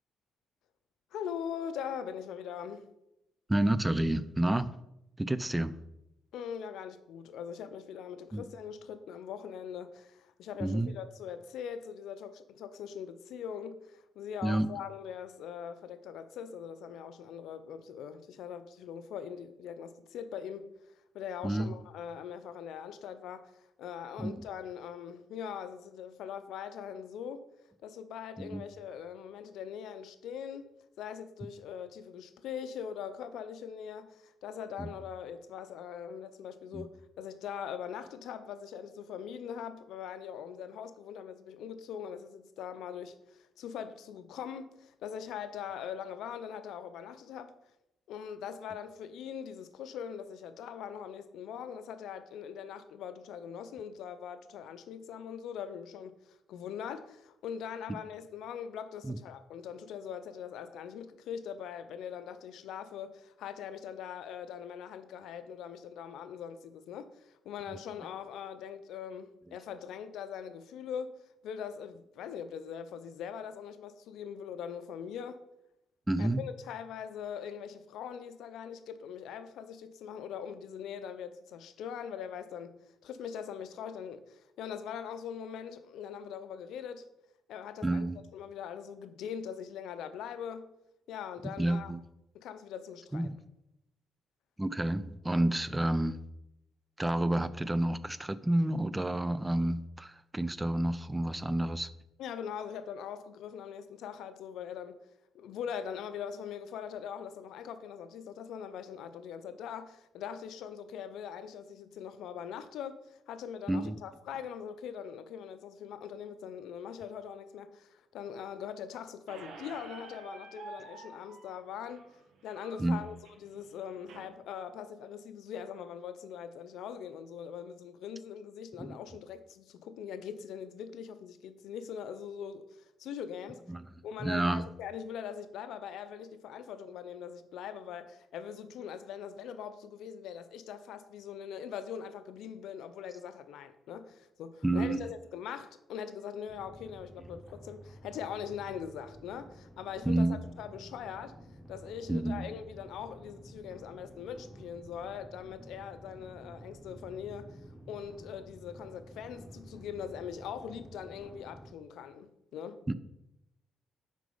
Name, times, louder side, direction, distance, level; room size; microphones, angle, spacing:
voice 1, 1.1-2.9 6.3-20.7 21.1-23.5 23.8-27.4 27.8-47.5 48.1-75.4 76.2-87.1 87.5-88.1 88.3-90.7 91.1-91.9 92.3-93.3 102.2-105.0 105.3-122.1 122.4-133.6 134.0-151.4 151.7-157.6 157.9-162.9, left 8 dB, 85° left, 0.5 m, -42 dB
voice 2, 3.5-4.7 5.2-5.7 8.3-8.4 10.6-10.9 14.4-14.7 21.4-21.7 24.2-24.3 28.4-28.6 34.8-34.9 36.7-36.8 59.0-59.2 76.1-76.4 87.8-88.2 91.6-92.0 93.1-93.4 94.6-96.2 97.0-101.9 113.7-114.0 122.8-123.0 128.8-129.0 133.7-133.9 134.2-134.7 144.6-145.1 150.1-150.4 152.1-152.5 162.9-163.0, right 1 dB, 10° right, 0.4 m, -29 dB
Squeak, 119.3-124.3, right 3 dB, 75° right, 1.4 m, -50 dB
sound 1, 146.5-161.7, equal, 5° left, 0.9 m, -52 dB
6.2 x 5.2 x 5.4 m
cardioid pair, 90°, 0 cm